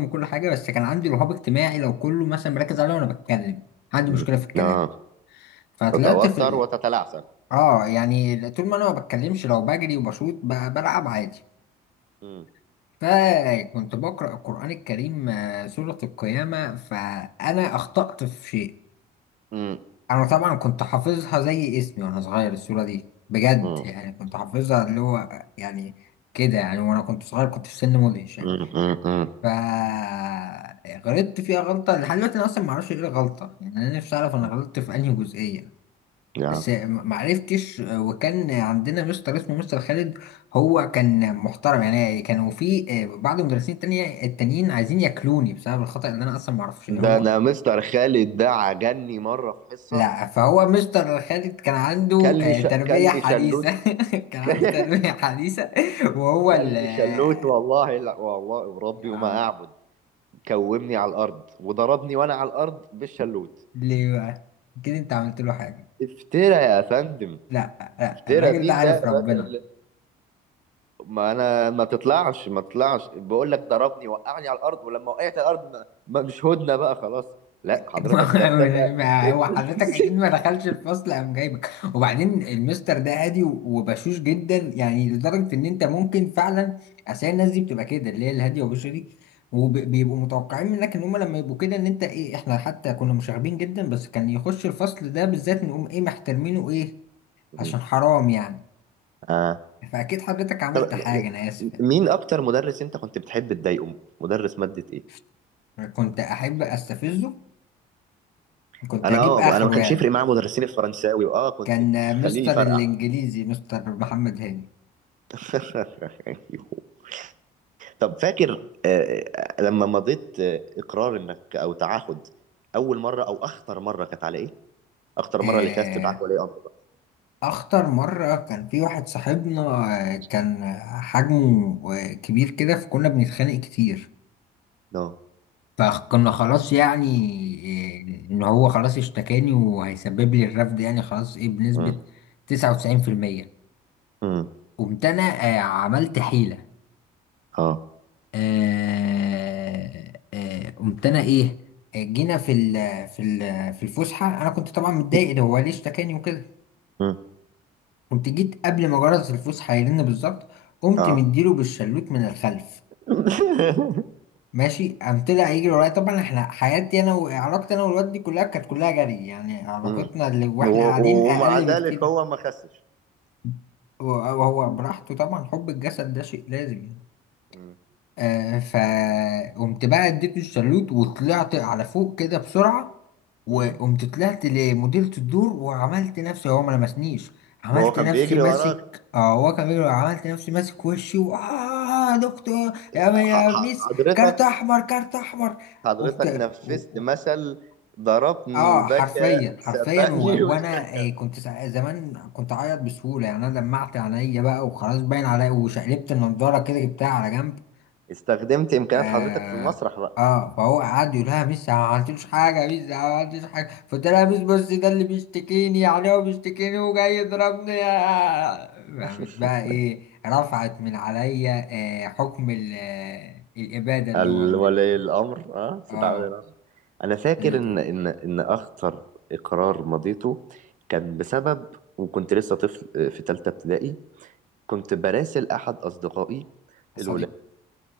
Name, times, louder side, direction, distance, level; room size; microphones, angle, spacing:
voice 1, 0.0-3.6 3.9-4.8 5.4-5.5 5.8-6.6 7.5-11.3 13.0-18.7 20.1-23.0 23.3-25.9 26.3-28.5 29.4-35.7 36.5-47.2 49.9-57.4 59.0-59.4 63.7-64.4 64.8-65.8 67.5-69.5 78.1-86.8 87.1-89.1 89.5-96.9 97.6-98.6 99.9-101.6 105.8-107.4 108.8-110.0 111.7-114.7 125.4-126.2 127.4-134.1 135.8-142.0 142.5-143.5 144.8-146.6 148.3-151.6 151.9-156.4 158.1-160.4 160.8-162.6 164.5-172.1 173.4-173.6 174.0-177.0 178.2-182.9 183.5-187.3 187.6-188.8 189.1-193.8 194.2-195.7 196.0-197.0 198.5-207.6 208.9-209.7 210.2-224.7 225.9-226.3 227.4-227.6 237.0-237.3, left 14 dB, 75° left, 0.5 m, -23 dB
voice 2, 4.5-4.9 5.9-7.2 12.2-12.4 19.5-19.8 23.6-23.8 28.4-29.3 34.4-34.5 36.3-36.6 46.9-49.5 49.9-50.0 52.2-53.6 54.5-54.9 56.5-59.7 60.5-63.5 66.0-67.4 68.3-69.6 71.0-77.2 77.6-78.9 79.2-79.6 80.0-80.1 97.5-97.7 99.3-99.6 100.7-101.2 101.6-105.0 109.0-111.7 112.2-112.8 115.3-116.6 117.0-117.3 117.8-118.6 118.8-122.2 122.7-124.5 125.2-126.5 134.9-135.1 141.7-141.9 144.2-144.5 147.5-147.8 157.0-157.2 161.0-161.2 163.1-164.0 169.8-170.1 170.6-172.6 177.5-177.7 183.5-183.7 187.7-188.7 192.9-194.3 195.8-197.6 198.0-199.4 199.7-201.1 208.3-210.1 219.0-219.4 224.1-226.4 227.0-229.0 229.3-230.4 230.9-231.6 232.0-234.0 234.7-236.4 237.0-237.3, right 10 dB, 50° right, 0.5 m, -23 dB
16.5 x 5.5 x 8.4 m
cardioid pair, 110°, 17 cm